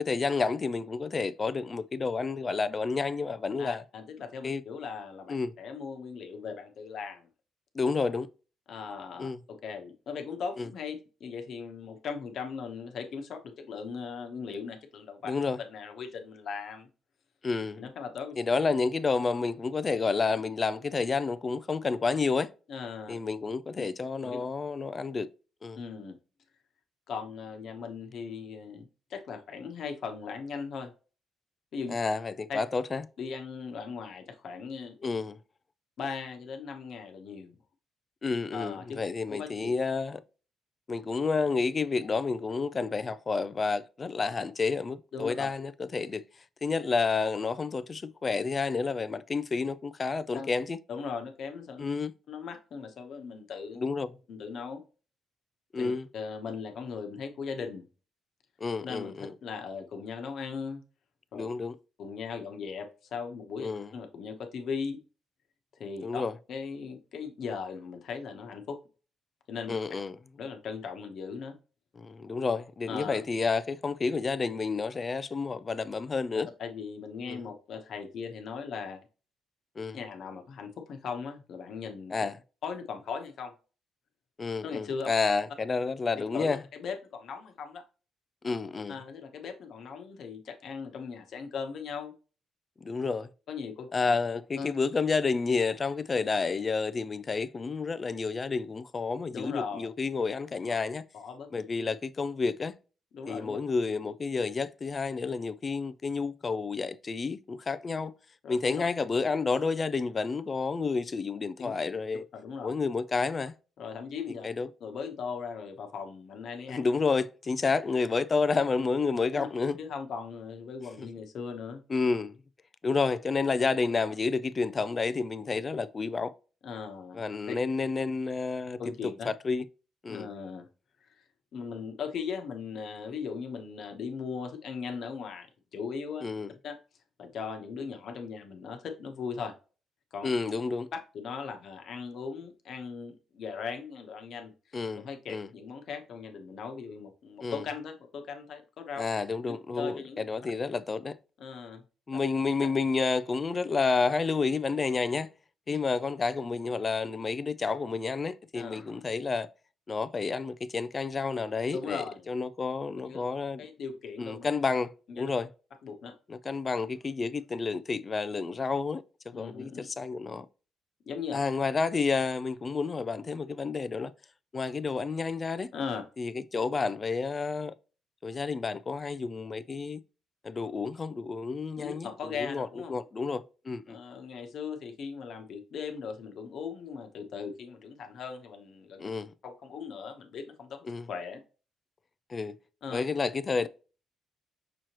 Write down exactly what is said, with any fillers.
cái thời gian ngắn thì mình cũng có thể có được một cái đồ ăn, gọi là, đồ ăn nhanh nhưng mà vẫn À, là à, tức là theo một cái kiểu là là bạn ừm, sẽ mua nguyên liệu về bạn tự làm. đúng rồi, đúng. À, Ừm, ô kê, ơ, vậy cũng tốt, ừm, cũng hay. Như vậy thì một trăm phần trăm là mình có thể kiểm soát được chất lượng, ờ, nguyên liệu nè, chất lượng đậu phộng, đúng đậu rồi. vịt nè, rồi quy trình mình làm thì Ừm, nó khá là tốt. thì đó là những cái đồ mà mình cũng có thể, gọi là, mình làm cái thời gian nó cũng không cần quá nhiều ấy, Ờ, thì mình cũng có thể cho đồng ý. nó nó ăn được. Ừm, Ừm, còn, ờ, nhà mình thì, ờ, chắc là khoảng hai phần là ăn nhanh thôi. Ví dụ như à, vậy thì quá tốt ha. đi ăn đồ ăn ngoài chắc khoảng, ơ, Ừm, ba cho đến năm ngày là nhiều, ừm, ờ, ừm, chứ vậy thì hông mình quá thấy, nhiều. a, mình cũng, a, nghĩ cái việc đó mình cũng cần phải học hỏi và rất là hạn chế ở mức Đúng tối rồi, đa nhất có thể được. Thứ nhất là nó không tốt cho sức khỏe, thứ hai nữa là về mặt kinh phí nó cũng khá là tốn tăng kém chứ. đúng rồi, nó kém so Ừm, nó mắc hơn là so với mình tự đúng rồi. mình tự nấu. Thì, Ừm, ờ, mình là con người mình thấy của gia đình, cho ừm, nên mình ừm, thích ừm, là, ờ, cùng nhau nấu ăn, rồi đúng, đúng. cùng nhau dọn dẹp sau một buổi Ừm, ăn, rồi cùng nhau coi ti vi, thì đúng đó rồi. cái cái giờ mà mình thấy là nó hạnh phúc, cho nên mình Ừm, ừm. rất là trân trọng mình giữ nó. Ừm, đúng rồi. Được như vậy Ờ, thì, à, cái không khí của gia đình mình nó sẽ sum họp và đầm ấm hơn nữa. ờ, tại vì mình nghe Ừm, một, ờ, thầy kia thì nói là ừm, nhà nào mà có hạnh phúc hay không á, là bạn nhìn cái à, khói nó còn khói hay không. ừm, Nói ngày ừm, xưa ông à, cái đó rất là để đúng thử là nha. cái bếp nó còn nóng hay không đó. Ừm, ừm, À, tức là cái bếp nó còn nóng thì chắc ăn là trong nhà sẽ ăn cơm với nhau, đúng rồi. có nhiều câu chuyện À, cái hơn. cái bữa cơm gia đình thì, à, trong cái thời đại giờ thì mình thấy cũng rất là nhiều gia đình cũng khó mà Đúng giữ được, nhiều rồi, khi ngồi ăn cả nhà nhá. bỏ bớt Bởi vì là cái công việc á, đúng rồi, thì đúng rồi, mỗi người một cái giờ giấc, thứ hai nữa là nhiều khi cái nhu cầu giải trí cũng khác nhau. rồi Mình thấy ngay cả bữa ăn đó đôi gia đình vẫn có người sử dụng điện chính thoại đúng rồi rồi, đúng rồi. mỗi người mỗi cái mà, Rồi thậm chí bây thì giờ cái đó người bới tô ra rồi vào phòng mạnh ai nấy ăn, đúng rồi, chính xác, người bới tô ra mà mỗi người mỗi chứ góc nữa. chứ hông còn, ờ, quây quần như ngày xưa nữa. Ừm, đúng rồi, cho nên là gia đình nào mà giữ được cái truyền thống đấy thì mình thấy rất là quý báu Ờ, và thấy nên nên nên, ơ, câu tiếp tục chuyện đó. phát huy. Ừm, Ờ, mà mình đôi khi á, mình, à, ví dụ như mình, à, đi mua thức ăn nhanh ở ngoài, chủ yếu á, ừm, thích á là cho những đứa nhỏ trong nhà mình nó thích, nó vui thôi, còn ừm, đúng, đúng. bắt tụi nó là, ờ, ăn uống, ăn gà rán, ăn đồ ăn nhanh, Ừm, rồi phải kèm ừm, những món khác trong gia đình mình nấu, ví dụ như một một tô ừm, canh thôi, một tô canh thôi, có rau à, đúng, đúng, chơi cho đúng, những đứa cái đó nhỏ đó. thì rất là tốt đấy. Ờ, đó, Mình mình mình mình, à, cũng rất là hay lưu ý cái vấn đề này nhá. Khi mà con cái của mình hoặc là mấy cái đứa cháu của mình ăn ấy, thì mình ờ, cũng thấy là nó phải ăn một cái chén canh rau nào đấy đúng để rồi, cho nó có nó cái có, cái điều kiện ừm, đồ cân bằng. gia Đúng đình rồi, bắt buộc đó. nó cân bằng cái cái giữa cái tình lượng thịt và lượng rau ấy, cho có cái chất Ừm, xanh của nó. giống như là À, ngoài ra thì, à, mình cũng muốn hỏi bạn thêm một cái vấn đề đó là ngoài cái đồ ăn nhanh ra đấy, ờ, thì cái chỗ bạn với, a, chỗ gia đình bạn có hay dùng mấy cái, à, đồ uống không? Đồ uống nước nhanh ấy, ngọt có nước ga nè, ngọt, đúng nước hông? ngọt đúng rồi, ừm, ừm, Ờ, ngày xưa thì khi mà làm việc đêm đồ thì mình cũng uống, nhưng mà từ từ khi mà trưởng thành hơn thì mình gần như ừm, không không uống nữa, mình biết nó không tốt cho sức ừm, khỏe. ừ, với Ờ, cái là cái thời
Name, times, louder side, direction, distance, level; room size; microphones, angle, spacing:
voice 1, 0.0-3.8 4.4-4.6 5.3-5.5 7.7-8.3 9.2-9.4 10.6-10.7 15.2-15.6 17.4-17.8 18.4-22.5 23.1-25.3 25.6-25.8 31.9-33.0 35.0-35.4 38.2-40.2 40.9-46.2 46.6-50.8 51.8-52.1 53.8-54.1 55.7-56.0 58.6-59.3 61.3-61.8 63.6-63.9 66.0-66.3 69.7-70.1 72.0-76.5 77.3-77.4 79.8-80.0 82.1-82.3 84.4-86.6 88.4-89.0 92.8-93.3 93.9-101.0 101.5-102.8 103.3-108.1 108.5-112.2 112.6-113.5 114.4-114.7 116.7-119.8 121.9-122.3 122.8-126.3 127.1-129.6 130.0-130.3 136.2-136.5 140.2-140.9 144.7-145.5 147.4-147.6 149.0-151.2 152.1-155.3 155.7-159.5 159.9-163.6 164.2-164.9 165.2-165.5 166.3-170.5 171.3-174.1 174.5-175.7 176.2-177.7 178.2-180.0 180.4-184.0 189.0-189.3 190.9-191.1 192.3-192.5 192.9-193.7, left 4 dB, 35° left, 0.3 m, -30 dB
voice 2, 3.6-7.3 8.7-15.3 15.6-16.9 17.8-18.4 22.7-23.1 23.8-23.9 24.2-24.4 25.8-26.2 27.1-30.9 31.7-31.9 32.5-32.6 33.2-35.0 36.0-37.6 38.5-39.0 39.3-39.7 45.1-45.5 50.3-50.5 50.9-51.9 52.3-53.8 54.3-54.8 55.8-57.8 58.8-60.8 61.3-61.4 62.0-63.7 63.9-65.0 65.8-66.2 66.5-68.8 69.5-69.7 70.4-71.5 72.9-73.2 76.3-79.0 79.9-82.1 82.6-83.5 84.6-85.1 86.3-87.8 88.9-92.1 93.5-93.9 94.6-94.8 99.3-99.9 101.1-101.5 103.1-103.6 108.4-108.9 111.6-111.8 112.3-112.7 113.8-114.5 114.8-116.8 119.3-119.5 119.8-121.8 126.6-127.2 127.5-127.6 128.8-129.3 130.1-130.7 131.2-131.3 131.5-136.3 136.6-136.8 137.2-139.5 140.1-140.3 140.9-144.5 145.0-149.0 149.5-150.2 151.4-151.8 152.1-152.2 155.7-155.8 158.5-158.8 161.7-162.3 163.0-163.2 163.6-164.5 165.1-165.3 165.8-166.1 169.3-169.9 171.1-171.4 175.7-176.1 181.8-183.0 183.9-189.1 189.4-191.4 192.8-193.0, left 5 dB, 65° left, 1.0 m, -38 dB
6.1 x 3.0 x 2.9 m
cardioid pair, 90°, 0 cm